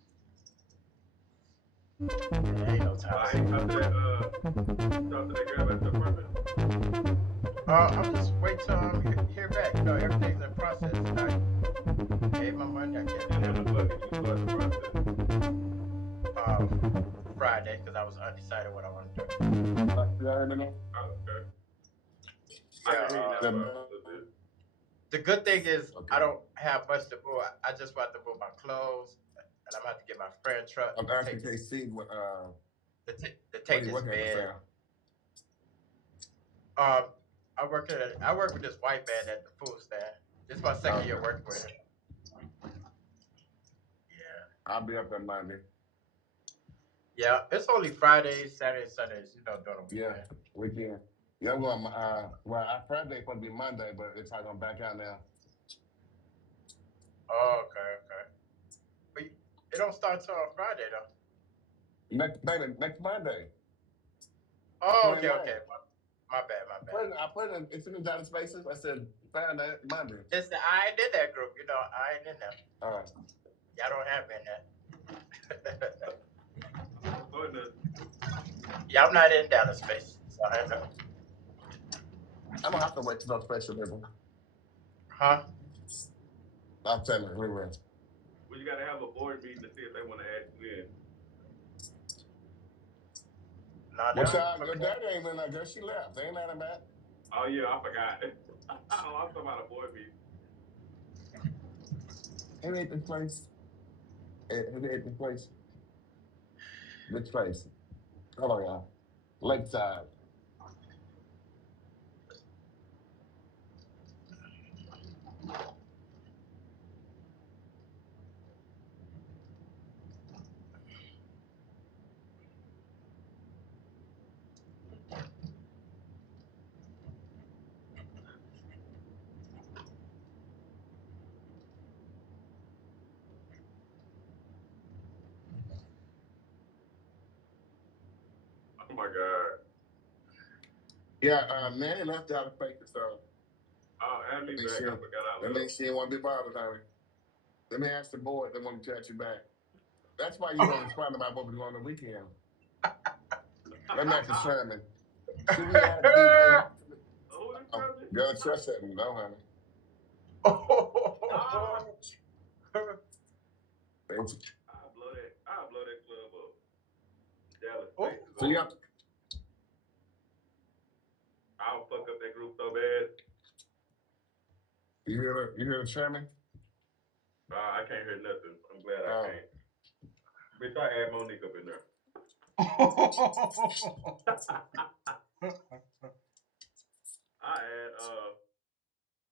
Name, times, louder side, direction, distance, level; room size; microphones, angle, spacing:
sound 1, 2.0-21.5, equal, 5° right, 0.3 m, -30 dB
voice 1, 2.5-3.5 7.7-11.3 12.4-13.6 16.4-16.7 17.4-19.3 22.8-23.4 25.1-25.8 26.1-29.0 29.7-30.9 33.2-33.3 33.7-34.4 36.8-37.1 37.6-40.1 40.5-41.7 42.4-42.7 44.1-44.5 47.2-50.2 52.1-52.2 57.3-58.2 59.2-59.3 59.7-61.0 64.8-65.6 66.3-67.0 70.3-72.5 73.8-74.6 75.1-75.2 75.6-75.9 76.6-77.2 77.9-80.1 80.4-81.1 81.6-82.0 82.4-82.9 85.1-85.4 93.9-94.4 94.8-94.9 101.3-102.7 106.6-107.1 110.6-110.7 115.0-115.1 115.4-115.7 120.3-120.4 120.9-121.1 125.1-125.5 127.9-128.0 129.5-129.8 135.5-135.8 150.6-150.9 155.3-156.6 160.4-161.9 162.7-163.0 168.0-168.1 182.6-183.9 185.4-185.5, right 8 dB, 90° right, 0.6 m, -29 dB
voice 2, 3.1-4.3 5.1-6.3 13.3-14.9 20.9-21.4 22.8-23.7 24.1-24.2 77.1-77.7 88.5-90.8 97.3-98.3 98.7-100.1 138.9-139.6 144.0-145.6 153.9-154.5 157.3-158.1 158.4-158.5 161.3-161.8 164.7-166.5 167.6-168.6 171.6-173.1 177.5-179.4 180.5-181.8 184.3-185.2 187.4-188.4, right 5 dB, 45° right, 1.7 m, -36 dB
voice 3, 20.0-20.7 22.5-22.6 23.4-24.2 26.0-26.3 31.0-32.5 33.7-34.6 39.2-39.3 40.9-41.6 44.7-45.6 49.9-50.2 50.5-51.0 51.4-55.2 62.1-63.5 65.0-65.5 66.9-69.1 69.3-70.2 72.8-73.1 80.7-80.9 82.6-84.1 85.9-86.1 86.8-87.8 94.1-96.8 102.6-103.4 104.5-105.5 107.1-107.6 108.4-108.8 109.4-110.1 141.2-143.2 144.6-145.0 145.4-146.8 147.7-149.4 150.2-152.3 153.9-154.8 155.5-156.5 157.7-157.8 158.1-159.4 162.0-162.1 164.1-164.5 168.4-168.7 175.1-176.3 179.1-179.3 183.7-183.9, left 2 dB, 15° left, 1.0 m, -34 dB
4.3 x 3.7 x 2.6 m
hypercardioid pair, 45°, 31 cm